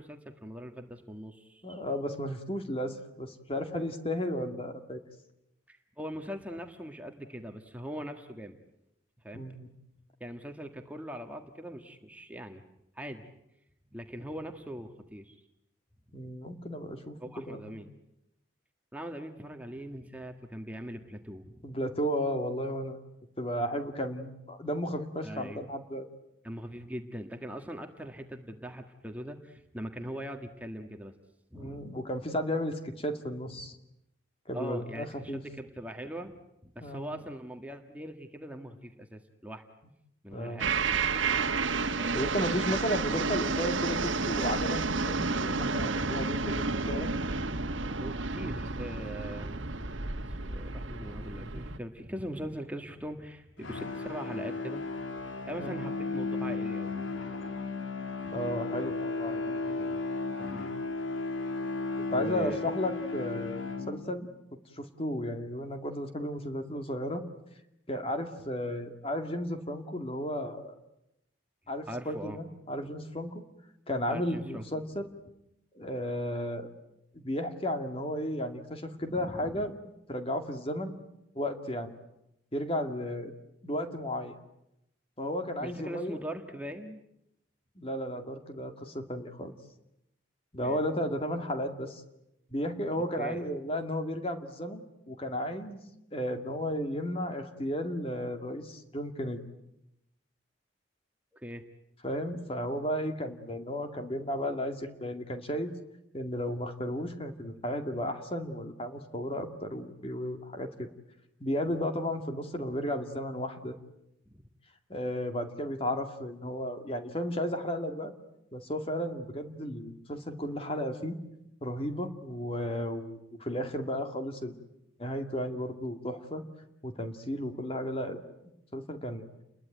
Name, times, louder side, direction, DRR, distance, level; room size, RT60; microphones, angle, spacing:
voice 1, 0.0-1.8 5.7-8.6 9.2-9.4 10.2-12.6 12.9-13.2 13.9-15.4 17.2-17.9 18.9-21.6 25.2-25.6 26.4-31.1 31.5-31.9 33.6-33.7 34.5-36.4 36.6-39.6 40.2-40.7 42.0-42.2 48.0-49.6 50.3-54.8 55.2-56.9 59.3-60.0 60.5-60.7 62.1-62.6 71.8-72.4 74.1-74.6 79.1-79.7 85.6-87.0 90.6-90.8 93.2-93.4 101.3-101.6 114.3-114.4, equal, 5° right, 4 dB, 1.6 m, -41 dB
voice 2, 1.6-5.0 9.3-9.7 16.1-17.6 21.6-23.0 23.4-26.1 31.5-33.8 34.5-35.4 36.8-37.1 40.3-40.7 42.1-44.8 45.1-47.1 55.6-55.8 58.3-59.4 62.0-64.3 64.7-67.2 67.9-70.7 71.7-73.4 73.9-75.1 75.7-76.7 77.1-81.0 81.4-81.9 82.5-83.3 83.6-84.3 85.2-86.2 87.8-89.5 90.5-92.0 92.5-95.8 96.1-99.4 102.0-105.7 106.1-110.9 111.4-113.8 114.9-118.1 118.5-121.2 121.6-124.5 125.0-126.4 126.8-128.2 128.7-129.2, equal, 30° left, 6 dB, 2.2 m, -34 dB
sound 1, 40.6-51.8, right 4 dB, 80° right, 1.5 m, -31 dB
sound 2, 53.6-64.4, left 3 dB, 85° left, 2.8 m, -35 dB
30.0 x 21.5 x 9.2 m, 0.84 s
head